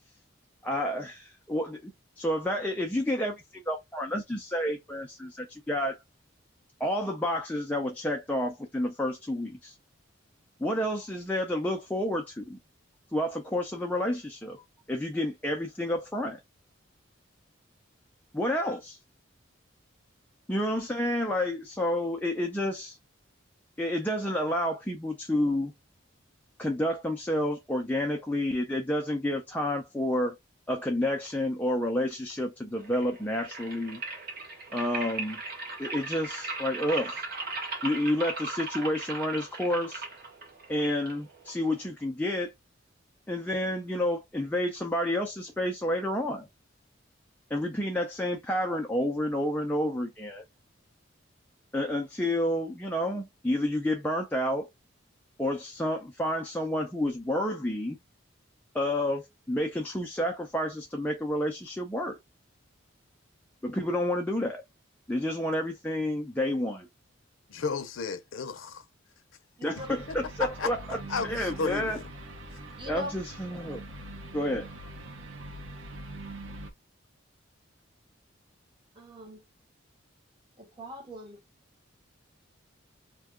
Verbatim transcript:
I, well, so if that if you get everything up front, let's just say, for instance, that you got all the boxes that were checked off within the first two weeks. What else is there to look forward to throughout the course of the relationship if you're getting everything up front? What else? You know what I'm saying? Like, so it, it just, it, it doesn't allow people to conduct themselves organically. It, it doesn't give time for a connection or a relationship to develop naturally. Um, it, it just like, ugh, you, you let the situation run its course and see what you can get, and then, you know, invade somebody else's space later on. And repeating that same pattern over and over and over again uh, until, you know, either you get burnt out or some, find someone who is worthy of making true sacrifices to make a relationship work. But people don't want to do that. They just want everything day one. Joe said, ugh. That's what I'm saying, man. I'm just, uh, go ahead. Um, the problem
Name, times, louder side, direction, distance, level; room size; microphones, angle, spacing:
voice 1, 0.6-6.0 6.8-9.8 10.6-12.6 13.1-16.4 18.3-19.0 20.5-23.0 23.8-25.7 26.6-30.4 30.7-34.0 34.7-35.4 35.8-37.2 37.8-40.0 40.7-42.5 43.3-46.5 47.5-50.4 51.7-54.7 55.4-58.0 58.7-62.2 63.6-64.6 65.1-66.9 69.6-72.0 72.9-73.8 74.3-74.7, left 1 dB, 10° left, 0.4 m, -30 dB
sound 1, 32.8-41.8, right 3 dB, 50° right, 1.1 m, -38 dB
voice 2, 67.5-68.8 70.1-70.2 70.6-70.7 71.1-72.1, left 4 dB, 80° left, 0.6 m, -33 dB
sound 2, 69.7-76.7, right 1 dB, 75° right, 0.8 m, -43 dB
voice 3, 72.8-73.1 79.0-79.4 80.6-81.4, equal, 25° right, 1.0 m, -41 dB
2.7 x 2.3 x 3.5 m
head